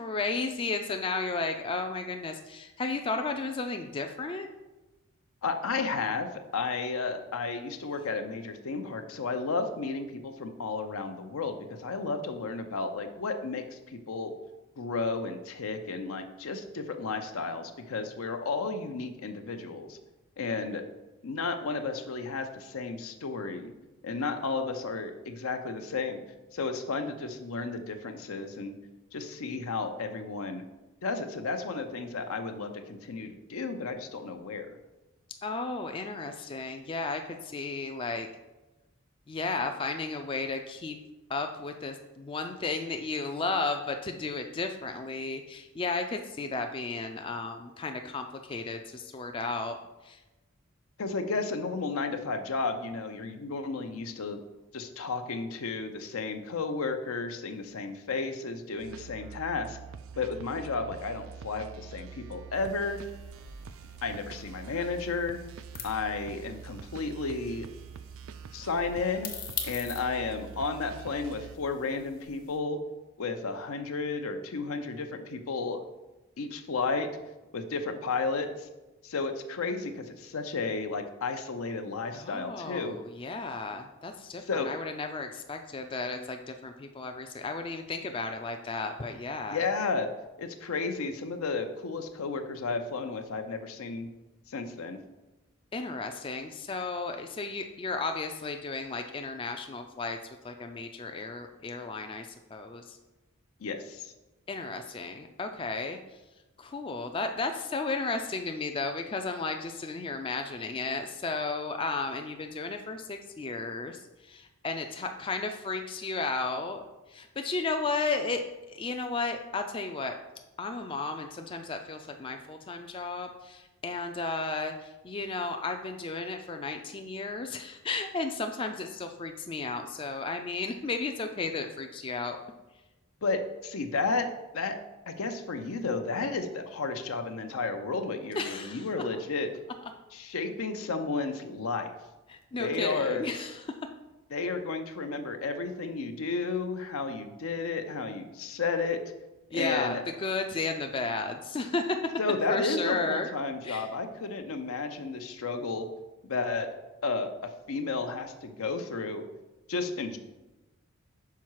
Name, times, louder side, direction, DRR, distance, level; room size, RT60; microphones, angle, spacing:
voice 1, 0.0-4.5 35.4-38.3 39.3-41.0 41.3-49.8 50.0-50.2 82.1-89.6 95.7-100.2 100.4-103.0 104.5-106.0 106.6-116.8 117.1-118.4 118.7-120.1 120.6-132.4 138.4-138.9 142.3-143.8 149.5-152.0 152.5-153.3 153.6-153.9, left 3 dB, 25° left, 6 dB, 0.3 m, -34 dB
voice 2, 5.4-14.3 14.8-20.0 20.4-20.8 21.2-23.7 24.0-26.2 26.5-28.7 29.1-30.6 31.0-34.7 51.0-54.4 54.7-59.8 60.2-63.0 64.0-65.4 65.8-67.7 68.5-69.3 69.6-72.8 73.2-75.8 76.4-77.1 77.5-78.7 79.0-82.9 84.5-84.7 89.5-90.1 90.4-94.1 94.5-95.0 103.6-104.1 133.2-134.3 134.5-134.8 135.1-139.5 140.1-141.9 142.6-143.3 144.3-149.0 149.5-150.0 152.2-155.9 156.3-156.7 157.0-157.3 157.7-159.2 159.7-160.2, left 4 dB, 80° left, 7 dB, 0.6 m, -32 dB
sound 1, 58.8-71.6, right 6 dB, 70° right, 0.3 m, -45 dB
sound 2, 62.5-72.6, left 7 dB, 40° left, 0.9 m, -45 dB
5.8 x 4.7 x 4.6 m, 1.1 s
head